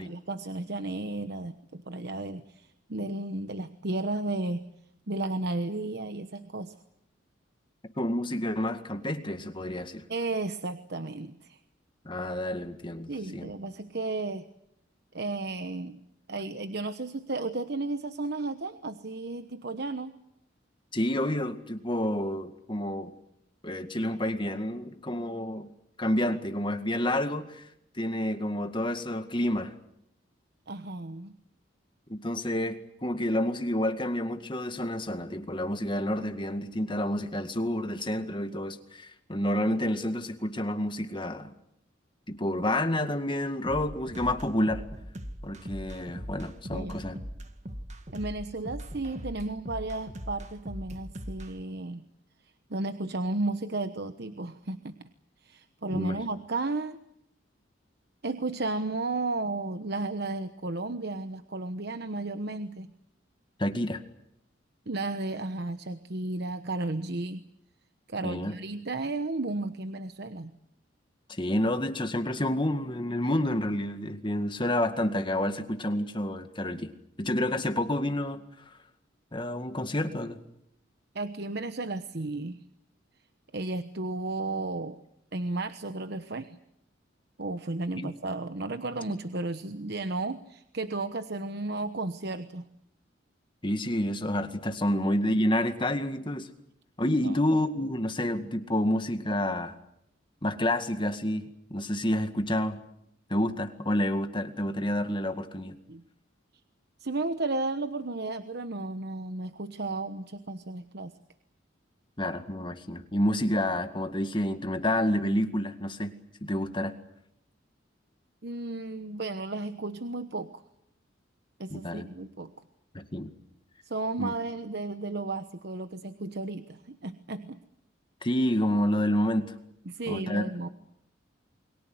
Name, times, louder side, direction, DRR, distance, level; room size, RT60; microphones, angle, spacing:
voice 1, 0.0-4.6 5.1-6.7 10.1-11.6 13.1-14.5 15.1-16.0 16.3-20.1 30.7-31.4 46.7-47.0 48.1-52.0 52.7-54.9 55.4-57.0 58.2-62.9 64.9-67.4 68.1-70.5 81.1-82.6 83.5-85.0 85.3-86.6 87.4-92.7 97.2-97.4 105.9-106.0 107.0-111.1 118.4-120.6 121.6-122.5 123.8-127.6 129.9-130.7, right 2 dB, 60° right, 9 dB, 1.1 m, -33 dB
voice 2, 8.0-10.0 12.0-13.5 20.9-23.1 23.6-27.7 27.9-29.7 32.1-41.5 42.3-44.8 45.4-47.2 55.9-56.2 63.6-64.0 68.2-68.6 71.3-76.9 77.2-78.4 79.3-80.4 88.0-88.1 93.6-96.5 97.0-99.8 100.4-102.8 103.3-105.8 112.2-116.9 121.7-122.1 122.9-123.3 124.2-124.3 128.2-129.5 130.1-130.4, left 1 dB, 25° left, 8 dB, 2.0 m, -29 dB
sound 1, 43.7-51.5, equal, 40° right, 2.0 m, -40 dB
28.5 x 23.5 x 8.0 m, 0.76 s
head